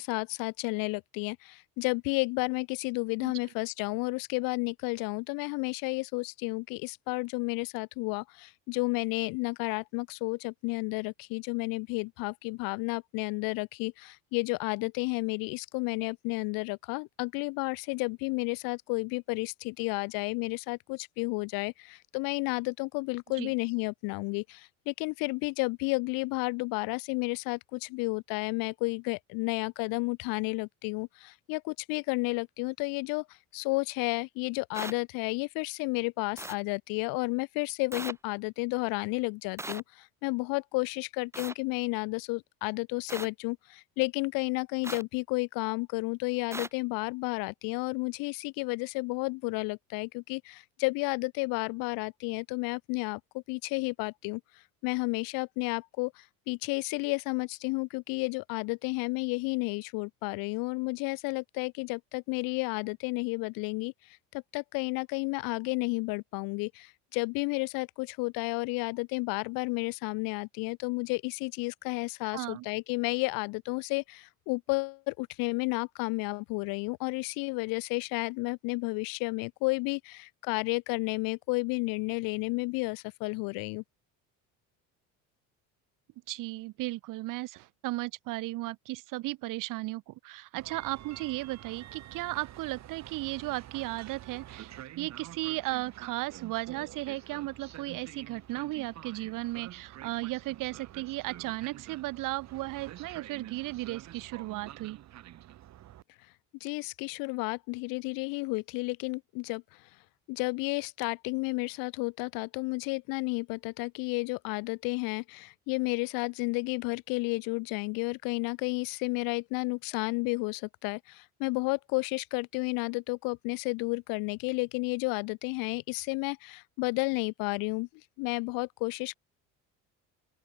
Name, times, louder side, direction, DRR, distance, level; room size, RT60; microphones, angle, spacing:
voice 1, 0.0-54.4 54.8-83.8 106.6-109.6 110.3-127.9 128.2-129.1, left 27 dB, 80° left, 1.4 m, -32 dB
sound 1, 34.7-34.9 36.4-36.6 37.9-38.1 39.6-39.8 41.3-41.5 43.1-43.3 44.8-45.0 46.5-46.7, right 2 dB, 10° right, 2.7 m, -38 dB
voice 2, 72.2-72.6 86.3-94.7 95.0-105.0, right 19 dB, 65° right, 2.9 m, -35 dB
Train, 90.6-106.0, right 13 dB, 50° right, 4.5 m, -48 dB
open air
cardioid pair, 130°, 34 cm